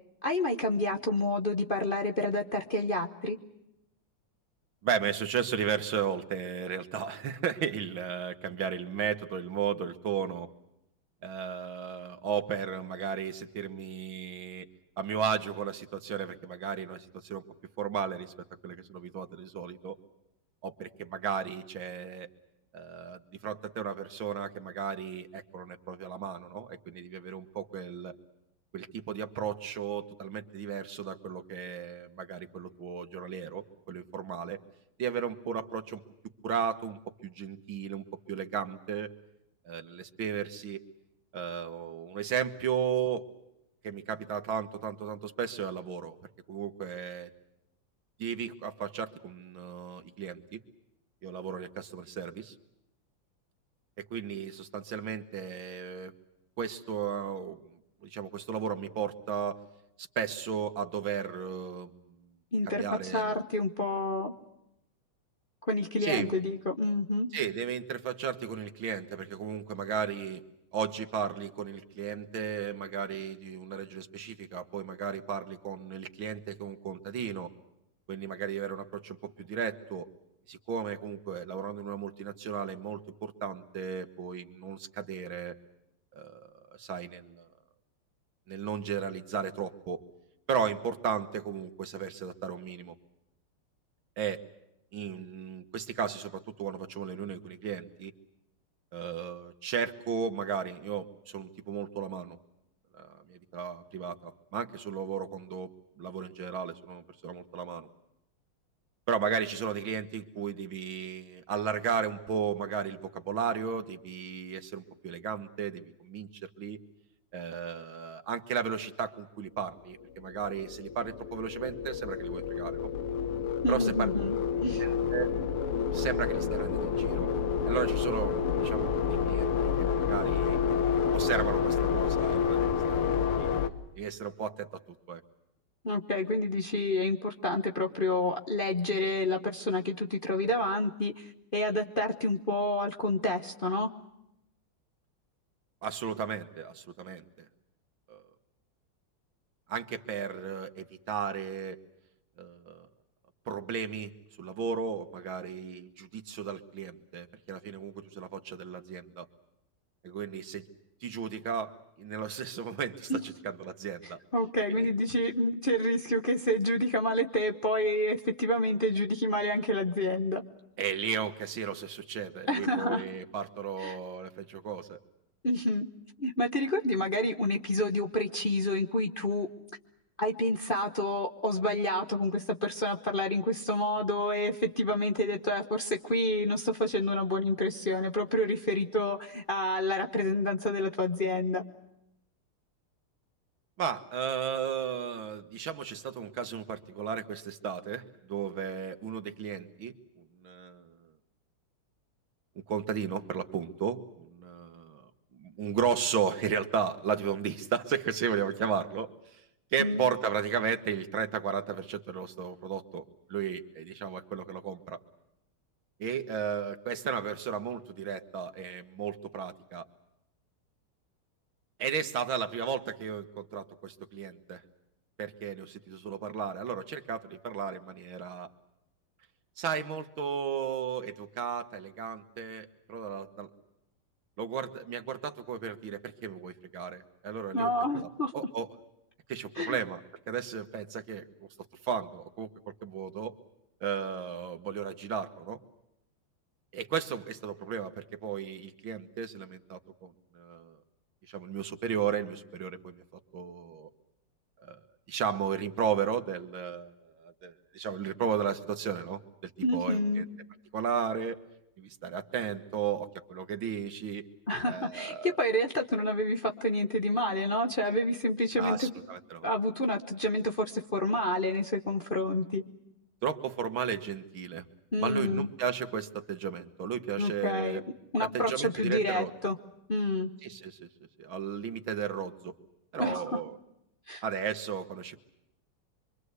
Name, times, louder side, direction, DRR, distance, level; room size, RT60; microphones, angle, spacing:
voice 1, 0.2-3.4 62.5-64.3 65.7-67.3 123.6-124.8 135.8-143.9 163.1-163.2 164.0-170.4 172.5-173.0 173.8-174.0 175.4-175.9 176.2-179.5 180.2-191.6 209.8-210.0 237.5-238.3 239.6-239.8 259.6-260.2 264.5-268.9 269.4-272.6 274.9-275.5 277.2-277.8 278.1-279.6 279.9-280.3 283.0-283.4 284.1-284.2, left 1 dB, 30° left, 4 dB, 1.1 m, -29 dB
voice 2, 4.8-10.5 11.2-14.7 15.0-17.4 17.8-18.3 18.6-20.0 20.6-22.3 22.7-28.2 28.7-34.6 35.0-36.0 36.4-39.1 39.7-40.9 41.3-43.3 43.8-46.2 46.5-47.3 48.2-50.6 51.2-52.6 54.0-56.1 56.6-57.6 58.0-59.6 60.0-61.9 62.7-63.4 66.0-66.4 67.3-70.4 70.7-77.5 78.1-80.1 80.5-85.5 86.2-87.5 88.5-90.0 90.5-92.9 94.2-94.4 94.9-98.1 98.9-102.4 102.9-105.7 106.0-107.9 109.1-116.8 117.3-122.8 123.7-124.1 124.8-125.3 125.9-127.3 127.7-129.5 129.8-130.6 131.1-134.7 135.1-135.2 145.8-147.5 148.1-148.2 149.7-151.8 152.4-152.9 153.5-154.1 154.4-159.3 160.0-160.7 161.0-161.7 162.0-164.2 164.7-164.9 170.8-175.0 193.8-201.0 202.7-205.1 205.4-209.4 209.7-213.0 213.3-215.0 216.0-219.9 221.8-224.6 225.2-228.5 229.6-233.5 234.4-237.7 238.3-238.7 239.3-240.0 240.3-241.5 241.8-243.3 243.8-245.6 246.7-250.8 251.3-253.0 253.3-253.9 254.6-254.8 255.1-260.2 260.7-261.4 261.8-264.2 264.7-265.4 268.6-269.5 273.2-274.7 275.0-277.8 278.2-279.3 280.4-280.9 281.2-282.6 282.9-283.6 284.2-285.2, right 7 dB, 70° right, 10 dB, 2.1 m, -34 dB
sound 1, 120.0-133.7, left 7 dB, 80° left, 2.2 m, -29 dB
26.0 x 25.0 x 8.1 m, 0.84 s
omnidirectional pair, 2.3 m